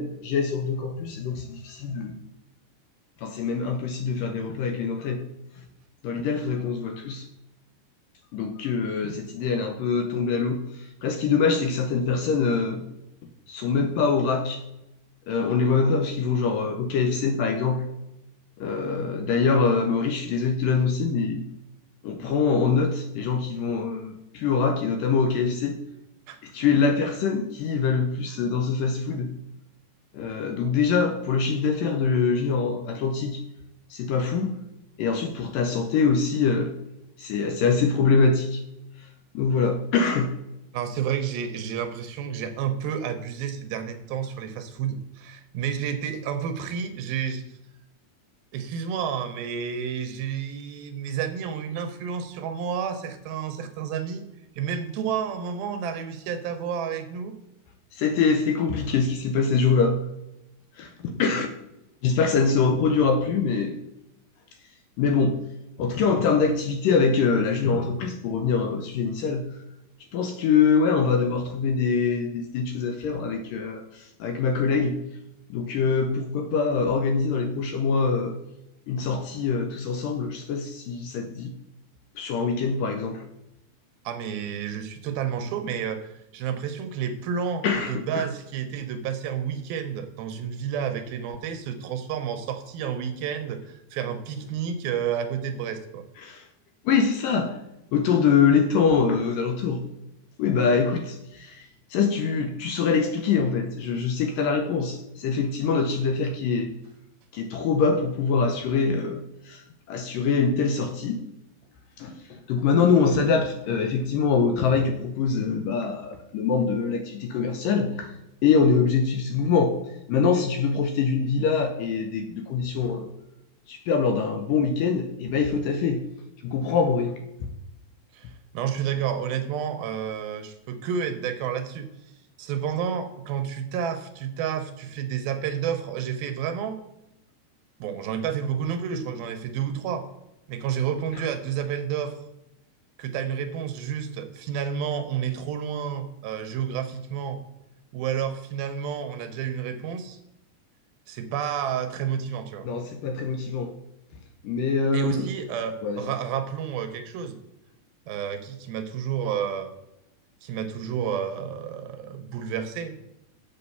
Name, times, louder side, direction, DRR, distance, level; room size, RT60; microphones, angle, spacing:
voice 1, 0.0-2.2 3.2-5.2 6.0-7.2 8.3-12.9 13.5-14.6 15.3-17.9 18.6-21.4 22.0-25.8 26.5-29.3 30.1-33.4 33.9-34.6 35.0-36.7 37.2-38.6 39.3-40.3 57.9-60.0 60.8-61.5 62.0-63.8 65.0-65.4 65.8-69.5 70.1-75.0 75.5-78.4 78.9-81.5 82.2-83.2 87.6-88.3 96.2-96.4 96.9-97.6 97.9-99.8 100.4-101.7 101.9-106.7 107.3-111.2 112.0-118.1 118.4-119.8 120.1-123.1 123.7-126.0 126.4-127.5 152.6-153.7 154.4-155.3 155.8-156.1, left 5 dB, 75° left, 5 dB, 2.2 m, -24 dB
voice 2, 40.7-47.4 48.5-54.3 54.6-57.4 61.3-61.4 84.1-96.0 128.1-131.9 132.4-136.8 137.8-140.1 140.5-142.2 143.0-147.4 147.9-150.2 151.1-152.7 154.9-157.4 158.1-159.7 160.4-163.2, right 8 dB, 80° right, 7 dB, 2.5 m, -30 dB
7.8 x 5.7 x 6.8 m, 0.88 s
omnidirectional pair, 4.5 m